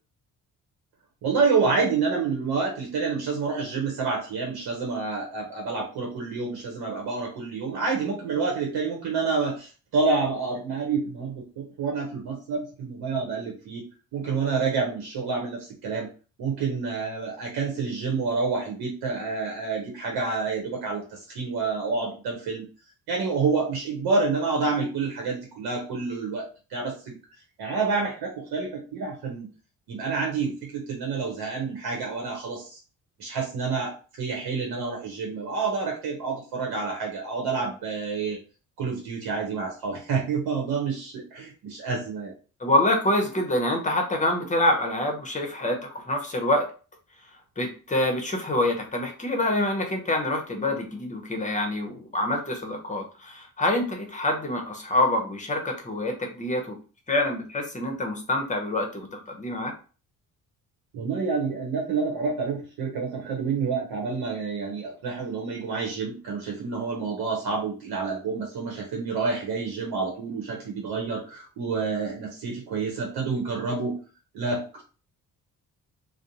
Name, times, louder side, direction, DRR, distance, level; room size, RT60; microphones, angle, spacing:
voice 1, 1.2-13.8 14.1-16.1 16.4-22.6 23.1-27.1 27.6-29.5 29.9-32.8 33.2-38.4 38.8-42.3 60.9-74.0 74.3-74.8, right 4 dB, 85° right, 0 dB, 0.8 m, -28 dB
voice 2, 42.6-46.7 47.6-56.8 57.1-59.7, left 1 dB, 20° left, 3 dB, 0.8 m, -26 dB
2.5 x 2.1 x 2.9 m, 0.36 s
cardioid pair, 85°, 37 cm